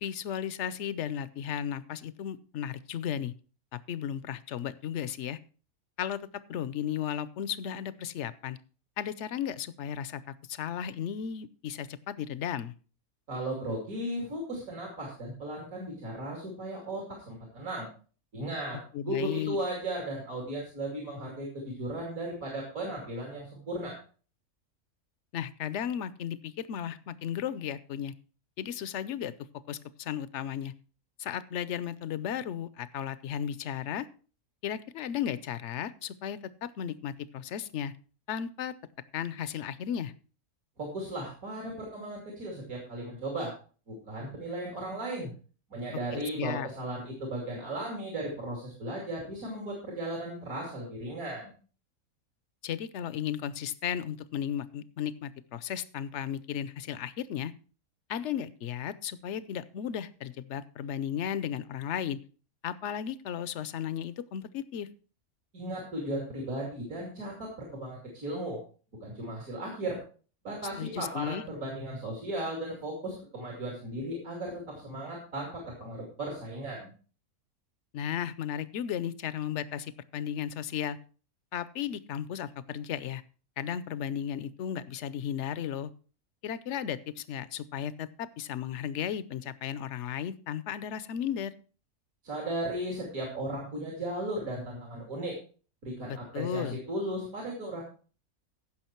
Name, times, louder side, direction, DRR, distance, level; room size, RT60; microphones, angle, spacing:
voice 1, 0.0-3.3 3.7-5.4 6.0-6.2 6.5-8.6 9.0-12.7 18.9-19.6 25.3-28.1 28.6-29.3 29.7-30.7 31.2-34.1 34.6-37.9 38.3-38.7 39.1-40.1 46.1-46.7 52.6-57.5 58.1-62.2 62.6-64.9 70.8-71.4 77.9-81.0 81.5-83.2 83.6-85.9 86.4-91.5 96.1-96.8, left 9 dB, 60° left, 16 dB, 0.9 m, -35 dB
voice 2, 13.3-17.9 18.3-18.8 19.1-24.0 40.8-43.5 43.9-45.3 45.7-51.5 65.5-68.6 69.0-70.0 70.4-76.9 92.2-95.4 95.8-97.8, right 1 dB, 70° right, -1 dB, 3.1 m, -36 dB
15.5 x 6.1 x 4.4 m, 0.39 s
omnidirectional pair, 1.5 m